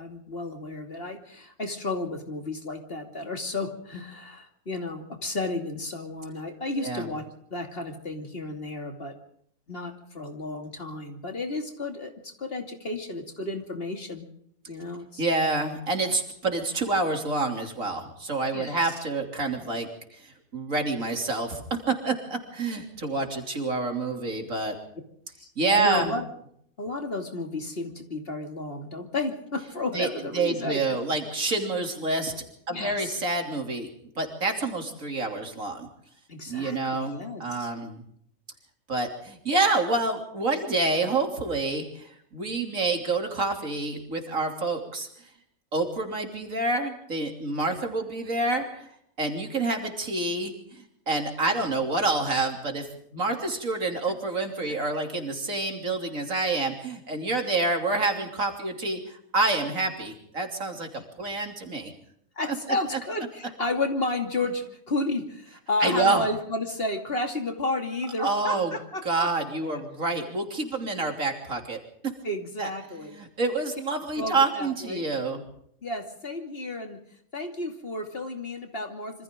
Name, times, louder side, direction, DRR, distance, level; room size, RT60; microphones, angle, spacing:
voice 1, 0.0-7.2 7.5-9.1 9.7-14.3 14.7-15.2 18.5-18.8 25.4-26.3 26.8-31.0 32.7-33.1 36.3-37.7 62.4-69.3 69.6-69.8 72.2-73.2 74.2-75.0 75.8-77.0 77.3-79.2, left 2 dB, 45° left, 4 dB, 2.9 m, -32 dB
voice 2, 6.8-7.1 15.2-24.8 25.6-26.1 29.9-32.3 32.7-33.9 34.2-35.9 36.5-38.0 38.9-45.1 45.7-48.9 49.2-52.9 53.1-61.9 62.5-63.0 65.8-66.2 68.2-68.7 69.1-71.8 72.6-72.7 73.0-75.4, right 3 dB, 70° right, 3 dB, 3.6 m, -28 dB
27.0 x 25.0 x 3.8 m, 0.69 s
omnidirectional pair, 1.4 m